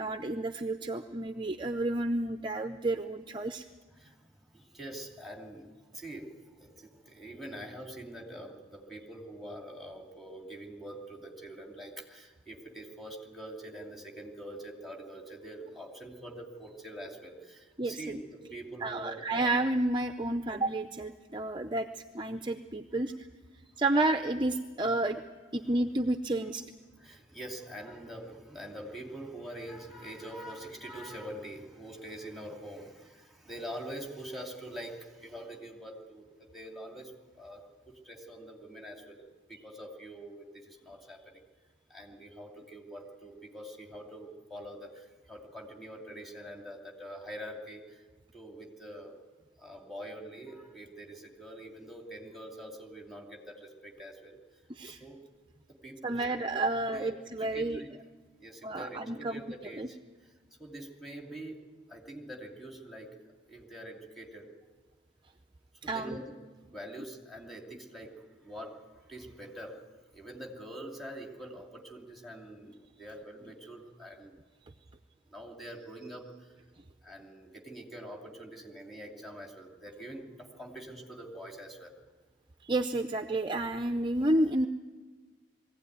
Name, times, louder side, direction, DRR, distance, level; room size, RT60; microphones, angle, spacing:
voice 1, 0.0-3.7 17.8-18.2 18.8-23.1 23.8-25.2 25.5-26.6 54.7-55.0 56.0-57.8 58.6-59.4 59.8-59.9 65.8-66.2 82.6-84.7, right 2 dB, 25° right, 7 dB, 0.6 m, -30 dB
voice 2, 3.9-19.5 26.9-41.4 41.9-48.1 48.3-49.2 49.6-54.4 54.8-55.2 55.8-56.3 56.9-57.1 57.4-57.9 58.4-60.0 60.6-61.6 61.9-63.2 63.5-64.5 65.8-66.4 66.6-68.7 69.1-69.8 70.1-74.4 75.3-76.5 77.0-81.9, right 1 dB, ahead, 0 dB, 2.6 m, -45 dB
21.0 x 16.0 x 9.4 m, 1.3 s
head